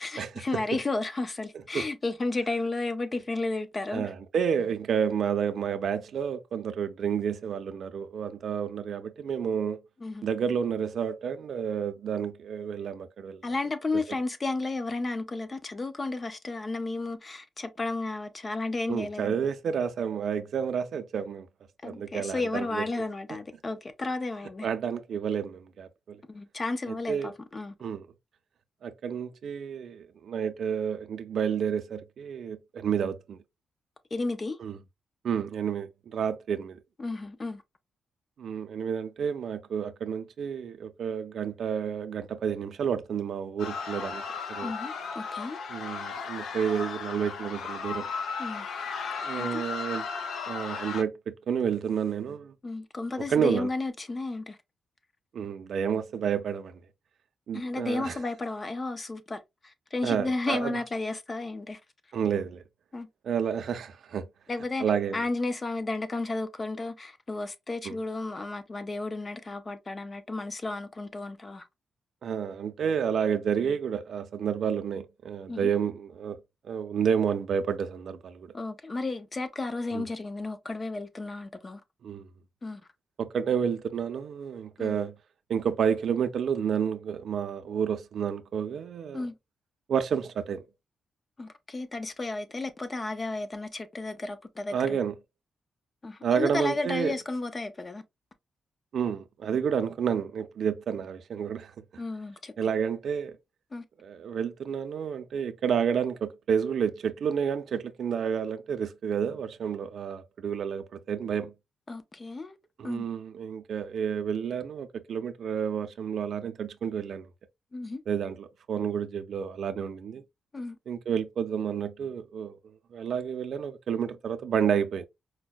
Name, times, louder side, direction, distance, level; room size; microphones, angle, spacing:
voice 1, 0.0-4.1 10.0-10.3 13.4-19.4 21.8-24.7 26.3-27.7 34.1-34.6 37.0-37.6 44.6-45.6 48.4-48.7 49.4-49.6 52.6-54.6 57.5-61.8 62.9-63.1 64.5-64.9 65.1-71.7 75.5-75.7 78.5-81.8 82.6-82.8 84.8-85.1 89.1-89.3 91.4-95.0 96.0-98.0 102.0-102.5 103.7-103.8 111.9-112.6 112.8-113.1 117.7-118.0 120.5-120.8, left 2 dB, 25° left, 0.4 m, -33 dB
voice 2, 3.9-9.8 10.2-13.4 18.9-21.5 21.8-22.8 24.6-26.2 26.9-27.3 27.8-28.0 28.8-33.4 34.6-34.7 35.2-36.8 38.4-44.2 44.5-44.7 45.7-48.1 49.2-50.0 50.5-52.5 53.3-53.7 55.3-56.8 57.5-58.2 60.0-60.8 62.1-62.6 63.2-64.3 64.8-65.2 67.8-68.0 72.2-76.4 76.6-78.5 79.9-80.0 82.0-82.3 83.2-85.1 85.5-89.2 89.9-90.6 94.7-95.2 96.2-97.1 98.9-101.7 102.6-103.4 104.0-111.5 112.8-117.3 118.1-120.2 120.9-122.6 122.9-125.1, right 7 dB, 60° right, 0.4 m, -30 dB
sound 1, 43.6-51.0, left 5 dB, 80° left, 0.5 m, -35 dB
4.5 x 2.1 x 2.3 m
wide cardioid pair, 140°, 0 cm